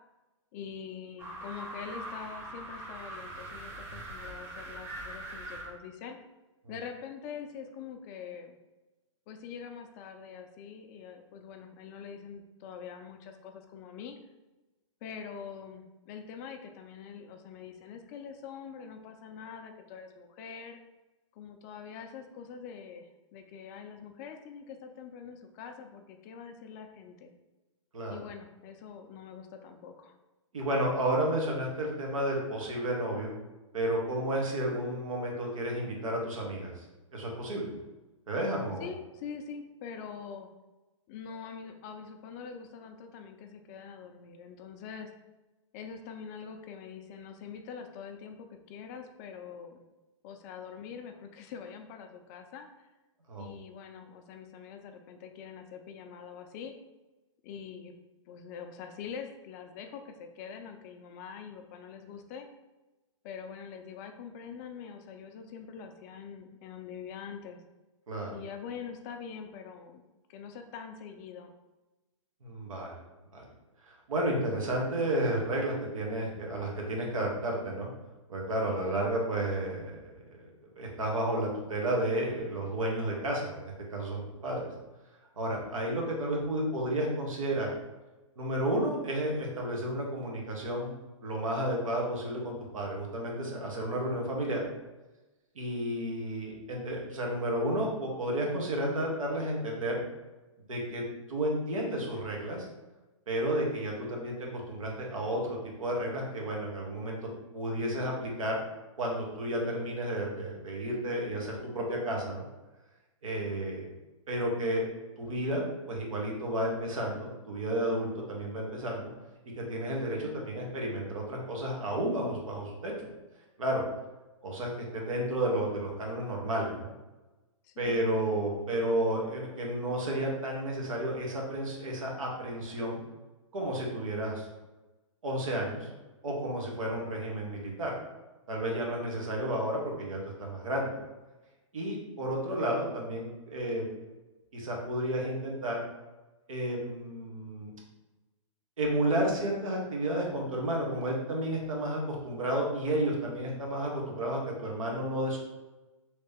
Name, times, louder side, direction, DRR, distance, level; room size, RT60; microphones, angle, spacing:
voice 1, 0.5-6.2 6.7-8.6 9.3-14.2 15.0-20.8 21.3-27.3 28.1-30.2 38.8-40.5 41.1-45.1 45.7-49.8 50.2-52.9 53.3-56.7 57.4-57.9 58.3-62.5 63.2-67.6 68.3-70.0 70.3-71.5 78.9-79.0 127.6-128.0, left 7 dB, 30° left, 6 dB, 0.4 m, -44 dB
sound 1, 1.2-5.7, right 1 dB, 15° right, 0.6 m, -42 dB
voice 2, 30.5-33.3 33.7-36.8 37.1-37.7 38.3-38.9 53.3-53.4 68.1-68.3 72.4-73.0 73.3-73.4 73.9-77.9 78.3-84.7 85.4-87.7 88.4-90.9 91.2-94.6 95.5-100.0 100.7-101.0 101.3-102.7 103.3-107.2 107.5-108.6 109.0-112.4 113.2-113.9 114.3-114.8 115.2-119.1 119.6-123.1 123.6-123.8 124.4-126.9 127.8-133.0 133.5-134.5 135.2-135.9 136.2-137.9 138.5-141.0 141.7-143.9 144.5-145.8 146.5-147.7 148.8-155.4, right 1 dB, 85° right, -1 dB, 1.2 m, -32 dB
3.1 x 2.8 x 3.4 m, 1.1 s
hypercardioid pair, 135°, 17 cm